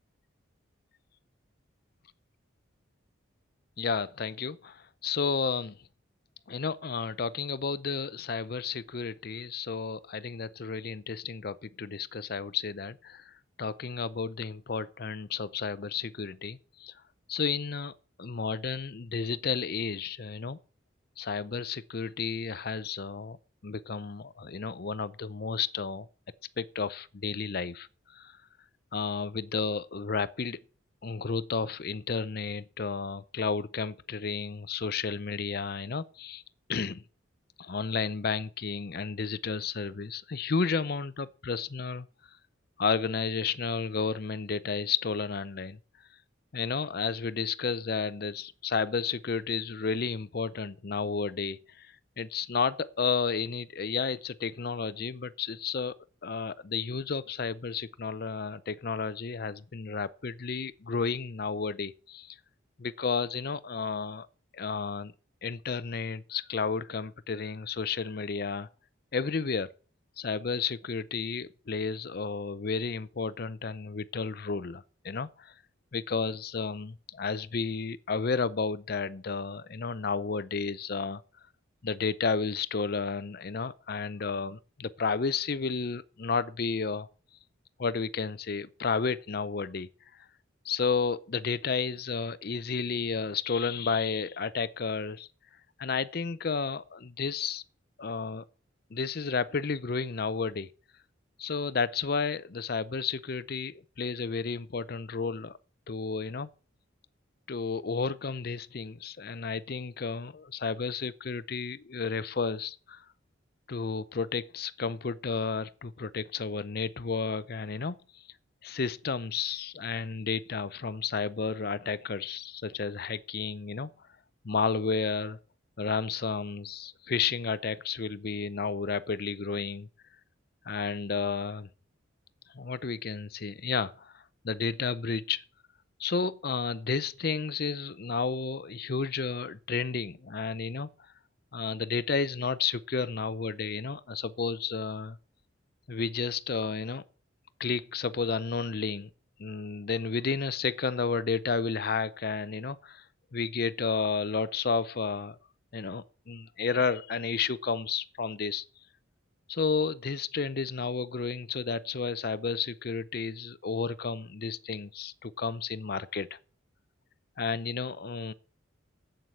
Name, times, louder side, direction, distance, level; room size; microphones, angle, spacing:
voice 1, 3.8-5.8 6.5-13.3 13.6-16.9 17.3-20.6 21.2-23.4 23.6-26.1 26.6-28.4 28.9-30.6 31.0-36.4 36.7-37.0 37.6-42.1 42.8-45.8 46.5-51.9 52.2-55.9 56.2-62.4 62.8-64.3 64.5-65.1 65.4-68.7 69.1-69.7 70.2-75.5 75.9-81.2 81.8-87.1 87.8-89.9 90.6-95.3 95.8-97.6 98.0-98.4 98.9-100.7 101.4-105.6 105.9-106.5 107.5-113.0 113.7-118.0 118.6-123.9 124.4-125.4 125.8-129.9 130.7-131.7 132.5-134.1 134.4-135.4 136.0-140.9 141.5-145.2 145.9-147.0 147.6-149.1 149.4-153.0 153.3-155.4 155.7-158.6 159.5-166.4 167.4-168.3, left 5 dB, 50° left, 0.5 m, -32 dB
8.0 x 7.6 x 8.2 m
head